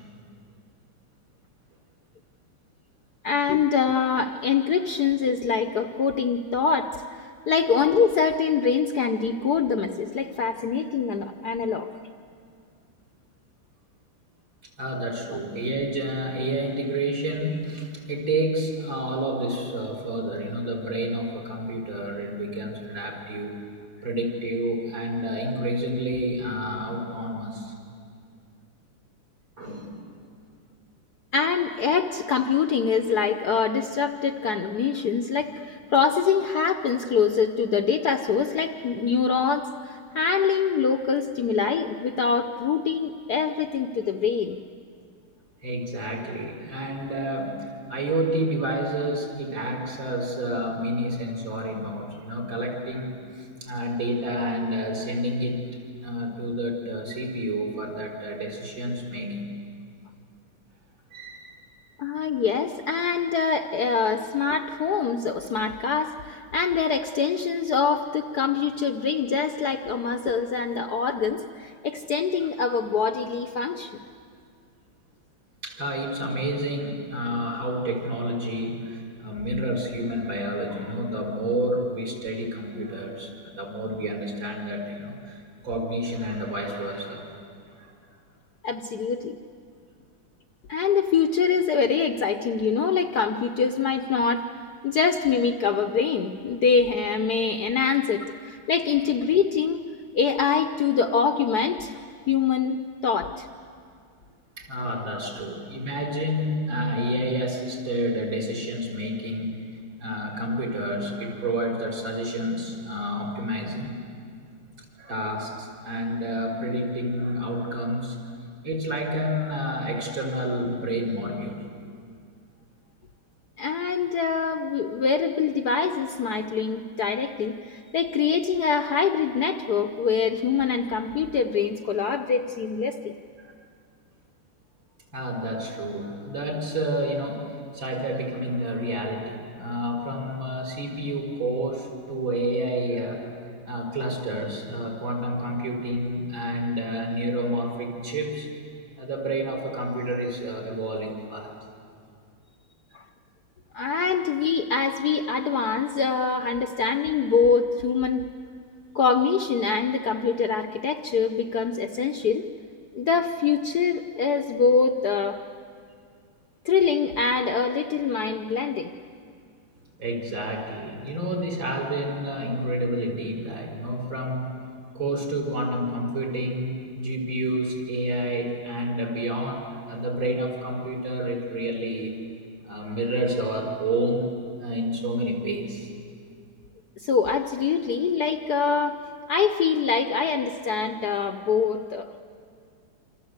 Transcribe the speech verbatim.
And uh, encryptions is like a coding thoughts. Like only certain brains can decode the message. Like fascinating ana- analog. Ah, that's true. A I, gen- A I integration, it takes uh, all of this uh, further. You know, the brain of a computer, it becomes adaptive, predictive, and uh, increasingly uh, autonomous. And edge computing is like uh, disrupted cognitions. Like processing happens closer to the data source, like neurons handling local stimuli without routing everything to the brain. Exactly. And uh, IoT devices, it acts as uh, mini sensory nodes, you know, collecting uh, data and uh, sending it uh, to that uh, C P U for that uh, decisions making. Ah, yes, and uh, uh, smart homes, or smart cars, and their extensions of the computer brain, just like our muscles and the organs, extending our bodily function. Uh, it's amazing uh, how technology uh, mirrors human biology. You know, the more we study computers, the more we understand that, you know, cognition and vice versa. Absolutely. And the future is very exciting, you know, like computers might not just mimic our brain, they ha- may enhance it, like integrating A I to the augment human thought. Ah, that's true. Imagine uh, A I assisted decisions making uh, computers. It provides that suggestions, uh, optimizing tasks, and uh, predicting outcomes. It's like an uh, external brain module. And uh, wearable devices might link directly, like creating a hybrid network where human and computer brains collaborate seamlessly. Ah, that's true. That's uh, you know, sci-fi becoming a reality. Uh, from uh, C P U cores to A I uh, uh, clusters, uh, quantum computing, and uh, neuromorphic chips, uh, the brain of a computer is uh, evolving fast. And we, as we advance, uh, understanding both human cognition and the computer architecture becomes essential. The future is both uh, thrilling and a little mind blending. Exactly. You know, this has been uh, incredibly deep dive. You know, from course to quantum computing, G P Us, A I, and uh, beyond. Uh, the brain of computer, it really uh, mirrors our own uh, in so many ways. So, absolutely, like uh, I feel like I understand uh, both. Uh,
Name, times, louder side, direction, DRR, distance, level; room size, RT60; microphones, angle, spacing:
voice 1, 3.2-11.9 31.3-44.6 62.0-74.0 88.6-89.4 90.7-94.4 94.8-99.8 100.1-102.0 102.3-103.5 123.6-133.1 152.9-153.0 153.7-158.2 158.9-162.4 162.9-165.4 166.6-168.9 187.0-189.0 189.3-192.1, left 6 dB, 60° left, 7 dB, 1.1 m, -24 dB
voice 2, 14.8-23.5 24.0-27.8 29.6-30.0 45.6-55.6 56.0-59.5 61.1-61.5 75.6-87.3 87.8-87.9 104.6-109.5 110.0-114.0 115.0-118.2 118.6-121.6 133.4-133.5 135.1-137.4 137.7-143.4 143.7-148.5 149.0-151.5 170.0-174.5 174.9-182.1 182.6-184.3 184.6-185.9, right 1 dB, 60° right, 0 dB, 5.8 m, -29 dB
28.0 x 26.5 x 8.1 m, 2.2 s
omnidirectional pair, 2.4 m